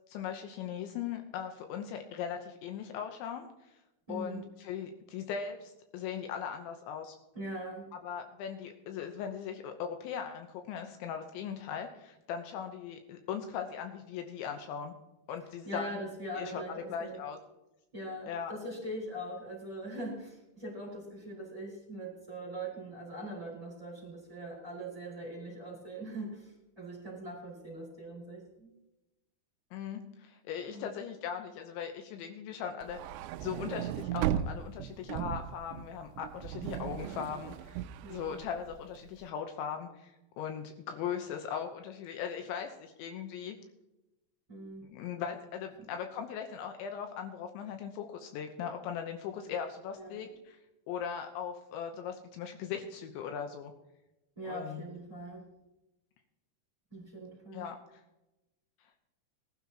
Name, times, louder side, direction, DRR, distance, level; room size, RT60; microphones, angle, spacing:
voice 1, 0.1-3.7 4.1-7.2 7.9-14.9 15.3-15.9 16.4-17.4 18.3-18.5 29.7-33.0 33.4-37.8 38.1-43.6 44.9-50.6 50.9-53.7 54.4-54.8 57.5-57.8, left 8 dB, 80° left, 5 dB, 3.2 m, -39 dB
voice 2, 4.1-4.4 7.3-7.9 15.6-17.2 17.9-28.7 30.7-30.9 38.0-38.3 44.5-44.9 50.0-50.3 54.4-55.4 56.9-57.7, right 1 dB, 5° right, -3 dB, 4.7 m, -42 dB
sound 1, 32.8-39.1, right 11 dB, 90° right, 2.5 m, -37 dB
20.5 x 12.0 x 3.0 m, 0.96 s
omnidirectional pair, 5.5 m